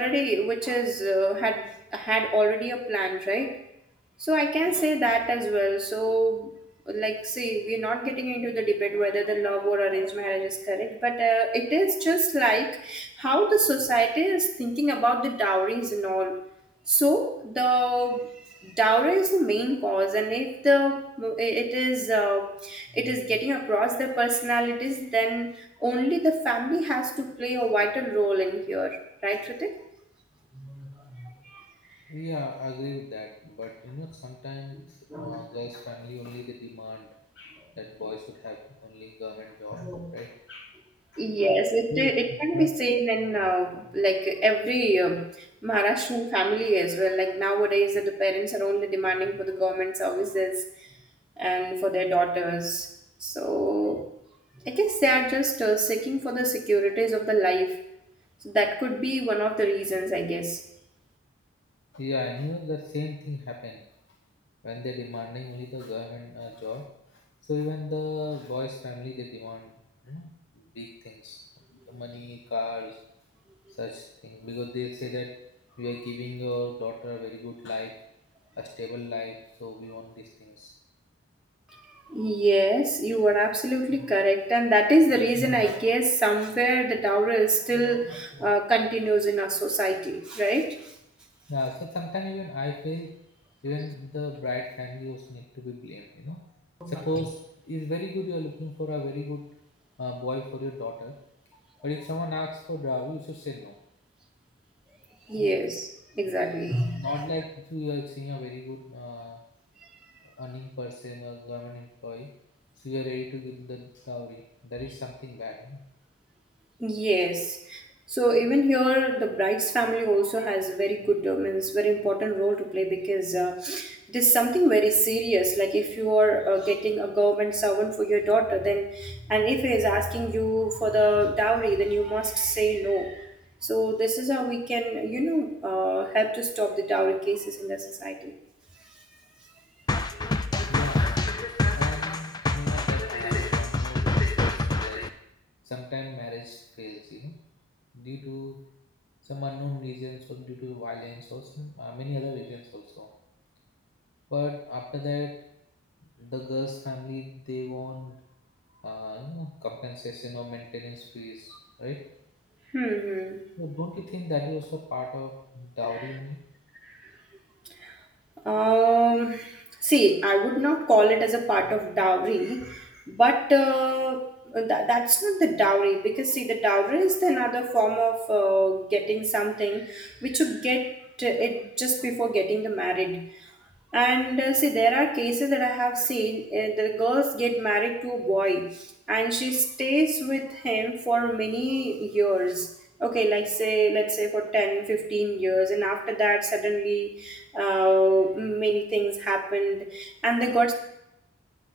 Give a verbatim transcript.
already which is uh, had had already a plan, right? So I can say that as well. So like, see, we're not getting into the debate whether the love or arranged marriage is correct, but uh, it is just like how the society is thinking about the dowries and all. So the dowry is the main cause, and if the it is uh, it is getting across their personalities, then only the family has to play a vital role in here, right, Ritik? Yeah, I agree with that. But you know, sometimes uh, girls' family only they demand that boys should have only government job, right? Yes, it it can be seen in uh, like every um, Maharashtrian family as well. Like nowadays, that the parents are only demanding for the government services and for their daughters. So I guess they are just uh, seeking for the securities of the life. So that could be one of the reasons, I guess. Yeah, and you know the same thing happen when they're demanding only the government uh, job. So even the boys' family they demand you know big things, the money, cars, such things, because they say that we are giving your daughter a very good life, a stable life, so we want these things. Yes, you are absolutely correct, and that is the reason I guess somewhere the dowry still uh, continues in our society, right? Yeah, so sometimes even I feel even the bride family also need to be blamed. You know, suppose it's very good you are looking for a very good uh, boy for your daughter, but if someone asks for dowry, you should say no. Yes, exactly. Not like if you are seeing a very good uh, earning person or government employee, so you are ready to give the dowry. That is something bad. No? Yes. So even here, the bride's family also has a very good, uh, means very important role to play because uh, it is something very serious. Like if you are uh, getting a government servant for your daughter, then and if he is asking you for the dowry, then you must say no. So this is how we can, you know, uh, help to stop the dowry cases in the society. Yeah, and you know that another one more factors where sometimes marriage fails, you know, due to some unknown reasons or due to violence or some uh, many other reasons also. But after that, the girl's family they want uh, you know compensation or maintenance fees, right? Hmm. So don't you think that is also part of dowry only? Um, see, I would not call it as a part of dowry, but uh, that, that's not the dowry because see, the dowry is another form of uh, getting something which you get it just before getting the married. And uh, see, there are cases that I have seen. Uh, the girls get married to a boy, and she stays with him for many years. Okay, like say, let's say for ten, fifteen years, and after that, suddenly uh, many things happened, and they got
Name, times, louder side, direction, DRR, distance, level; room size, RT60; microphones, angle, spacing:
voice 1, 0.0-3.6 4.2-6.5 6.9-16.4 16.9-18.3 18.6-29.7 30.5-30.9 31.5-31.6 35.1-35.4 39.7-40.0 41.2-45.2 45.6-50.6 51.4-52.9 53.2-54.0 54.6-57.7 58.4-60.6 81.7-81.8 82.1-90.8 96.8-96.9 105.3-105.9 106.2-107.1 116.8-117.8 118.1-133.3 133.6-138.3 140.6-140.7 162.7-163.4 167.8-168.0 168.4-180.9 181.2-183.4 183.9-192.7 193.0-200.7, right 1 dB, 5° right, -2 dB, 1.0 m, -25 dB
voice 2, 32.1-37.1 37.4-39.8 40.1-40.7 41.1-41.5 41.9-42.1 42.5-42.7 61.9-63.8 64.6-66.8 67.1-67.2 67.5-69.7 70.0-70.3 70.6-71.4 71.9-73.0 73.7-75.3 75.8-77.9 78.6-80.7 91.5-93.1 93.6-96.4 96.9-99.5 100.0-101.1 101.8-103.8 105.3-105.5 106.9-109.4 110.4-112.3 112.8-115.8 140.7-141.0 141.8-144.1 144.4-145.0 145.6-147.3 147.9-148.6 149.2-153.1 154.3-155.3 156.2-158.2 158.7-162.0 163.6-166.4, left 3 dB, 70° left, 3 dB, 0.9 m, -35 dB
sound 1, 139.9-145.1, left 2 dB, 20° left, 0.4 m, -26 dB
9.4 x 8.4 x 5.8 m, 0.80 s
head